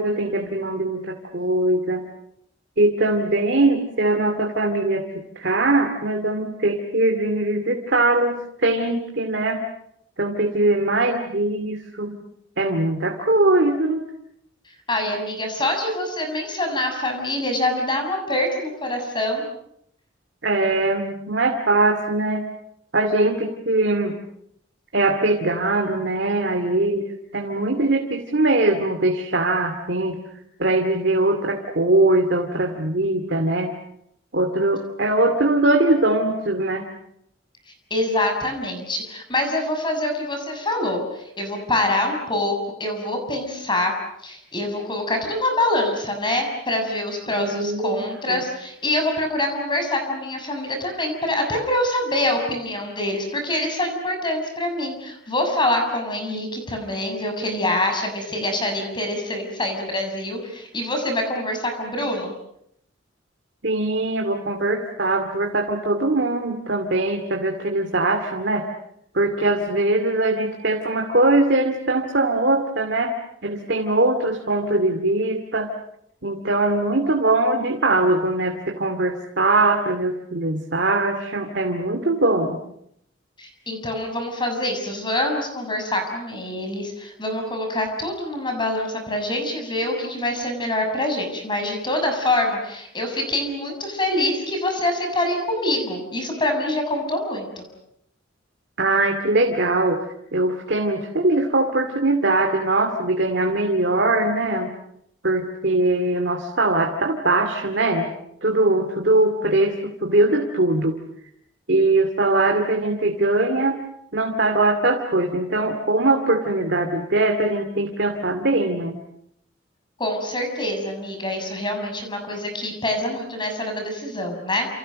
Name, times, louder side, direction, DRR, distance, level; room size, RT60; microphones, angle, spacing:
voice 1, 0.0-2.0 2.8-5.0 5.4-9.6 10.2-12.2 12.6-14.0 20.4-22.5 22.9-24.2 24.9-27.1 27.3-30.2 30.6-33.7 34.3-36.8 47.3-48.4 63.6-68.6 69.1-73.1 73.4-75.7 76.2-82.6 98.8-104.7 105.2-108.1 108.4-111.0 111.7-113.8 114.1-119.0, right 2 dB, 60° right, 3 dB, 2.4 m, -21 dB
voice 2, 14.9-19.4 37.7-43.9 44.2-62.3 83.4-97.7 120.0-124.7, left 1 dB, 25° left, 4 dB, 6.9 m, -25 dB
28.5 x 28.5 x 6.5 m, 0.73 s
head